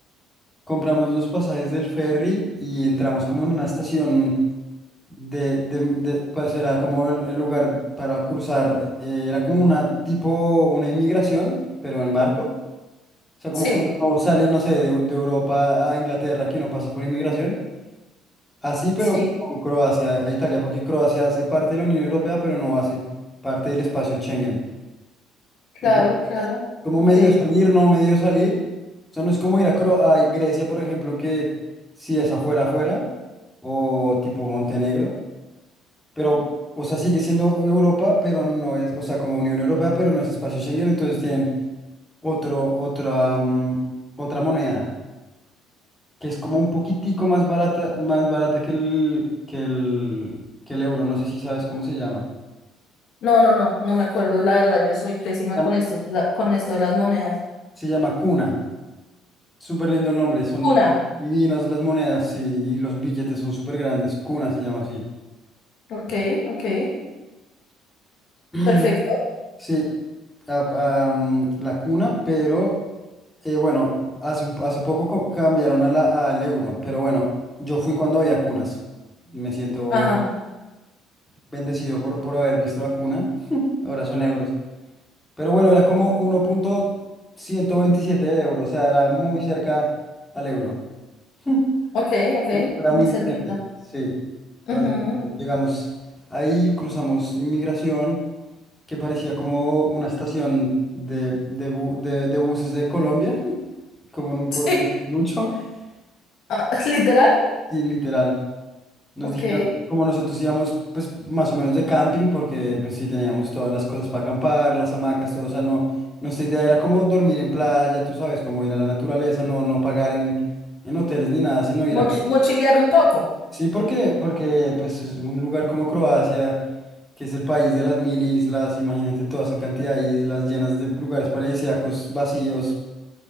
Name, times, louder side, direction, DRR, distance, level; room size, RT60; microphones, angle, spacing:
voice 1, 0.7-4.4 5.2-12.5 13.4-17.6 18.6-23.0 23.4-24.6 25.8-25.9 26.8-28.6 29.1-31.5 32.0-33.0 33.6-35.1 36.2-36.5 36.8-41.5 42.2-43.8 44.2-44.9 46.2-50.4 50.7-52.2 55.6-55.7 57.8-58.6 59.6-60.7 61.2-65.0 68.5-68.9 69.6-69.9 70.5-72.7 73.4-73.9 74.2-77.3 77.6-78.7 79.3-80.1 81.5-84.5 85.4-86.9 87.4-89.9 90.3-90.7 91.4-91.7 92.5-93.5 93.9-94.1 94.7-94.9 95.4-95.9 96.3-98.2 98.9-103.6 104.1-105.6 107.7-108.4 109.2-109.6 109.9-115.9 116.2-120.4 120.8-122.0 123.5-126.6 127.2-132.8, right 1 dB, 10° left, -4 dB, 3.0 m, -22 dB
voice 2, 25.8-26.6 27.2-27.3 53.2-57.3 60.6-60.9 65.9-66.9 68.6-69.2 79.9-80.3 91.9-93.2 93.5-93.6 94.7-95.2 104.7-104.9 106.5-107.4 109.2-109.7 121.9-123.2, left 2 dB, 55° left, -3 dB, 2.6 m, -20 dB
8.7 x 8.5 x 4.6 m, 1.1 s
cardioid pair, 145°, 0 cm